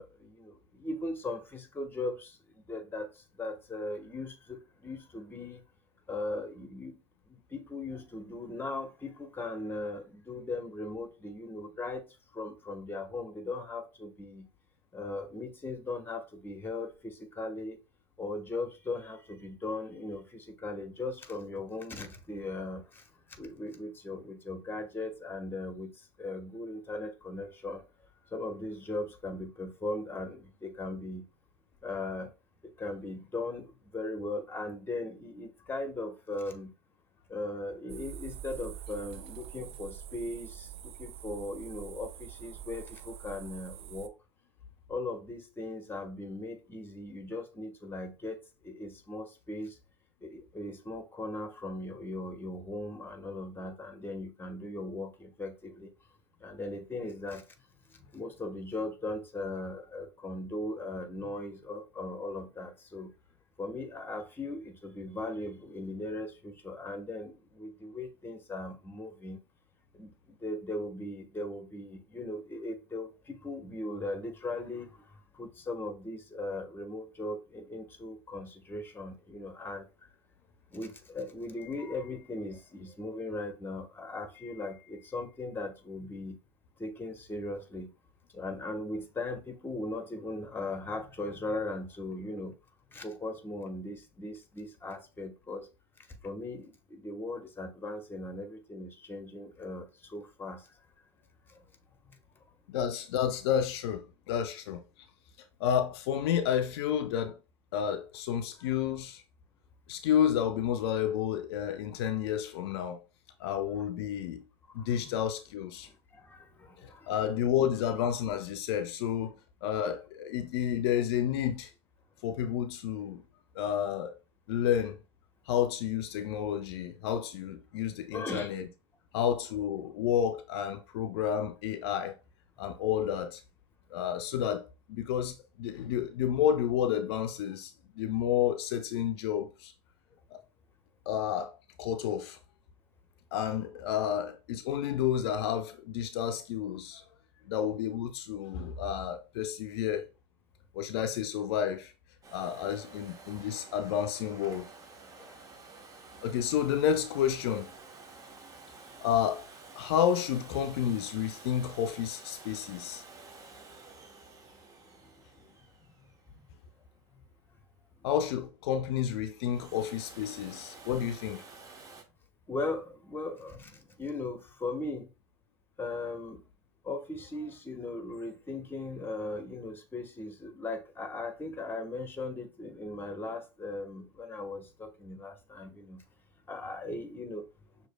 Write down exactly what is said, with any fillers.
you know, even some physical jobs that that that uh, used to used to be uh, you, people used to do, now people can uh, do them remotely, you know, right from from their home. They don't have to be uh, meetings don't have to be held physically, or jobs don't have to be done, you know, physically, just from your home with the uh, with, with, with your with your gadgets and uh, with uh, good internet connection. Some of these jobs can be performed, and they can be uh, it can be done very well. And then it, it's kind of um, uh, i- i- instead of um, looking for space, looking for, you know, offices where people can uh, work, all of these things have been made easy. You just need to like get a, a small space, a, a small corner from your, your your home and all of that, and then you can do your work effectively. And then the thing is that most of the jobs don't uh, uh, condone uh, noise, or, or all of that. So for me, I I feel it will be valuable in the nearest future. And then with the way things are moving, there, there will be there will be, you know, it, it, there, people will uh, literally put some of these uh, remote jobs in, into consideration, you know. And with uh, with the way everything is is moving right now, I I feel like it's something that will be taken seriously, and and with time, people will not even uh, have choice rather than to, you know, focus more on this this this aspect. Because for me, the world is advancing and everything is changing uh, so fast. That's that's that's true. That's true. Uh, for me, I feel that uh, some skills skills that will be most valuable uh, in ten years from now uh, will be digital skills. Uh, the world is advancing, as you said, so uh, it, it, there is a need for people to uh, learn how to use technology, how to use the internet, how to work and program A I and all that, uh, so that because the, the, the more the world advances, the more certain jobs are cut off, and uh, it's only those that have digital skills that will be able to uh, persevere, or should I say survive, uh, as in, in this advancing world. Okay, so the next question, uh, how should companies rethink office spaces? How should companies rethink office spaces? What do you think? Well, well, you know, for me, um, offices, you know, rethinking, uh, you know, spaces. Like I, I think I mentioned it in, in my last um, when I was talking the last time. You know, I, I you know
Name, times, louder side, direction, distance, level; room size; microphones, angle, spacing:
voice 1, 0.0-3.1 3.4-5.6 6.1-7.0 7.3-12.0 12.3-14.5 14.9-17.8 18.2-27.8 28.3-31.2 31.8-32.3 32.8-36.7 37.3-44.1 44.9-48.4 48.6-49.8 50.2-55.9 56.4-57.4 57.9-63.1 63.6-69.4 69.9-75.0 75.3-79.9 80.7-86.4 86.8-87.9 88.3-92.5 92.9-95.7 96.2-100.7 102.0-102.2 108.6-108.7 114.8-115.2 116.1-117.3 128.1-128.5 155.1-155.4 165.2-165.5 166.3-166.4 169.7-169.8 170.5-170.6 172.5-175.1 175.8-176.4 176.8-186.0 186.5-187.4, left 2 dB, 15° left, 1.0 m, -38 dB
sound 1, 37.9-44.1, right 10 dB, 45° right, 0.4 m, -45 dB
voice 2, 102.7-104.8 105.6-107.4 107.7-109.2 109.9-113.0 113.4-114.5 114.7-115.9 116.8-119.3 119.6-121.7 122.2-123.2 123.6-124.1 124.5-125.0 125.5-128.7 129.1-132.1 132.6-133.4 133.9-139.7 140.3-140.4 141.1-141.5 141.8-142.4 143.3-147.0 147.5-150.1 150.7-151.9 152.3-154.7 156.2-157.7 159.0-159.5 159.7-163.0 168.0-171.4, left 9 dB, 75° left, 0.5 m, -30 dB
Domestic sounds home sounds, 152.2-167.0 169.3-172.0, right 3 dB, 25° right, 0.9 m, -51 dB
6.3 x 2.8 x 2.2 m
hypercardioid pair, 90°, 14 cm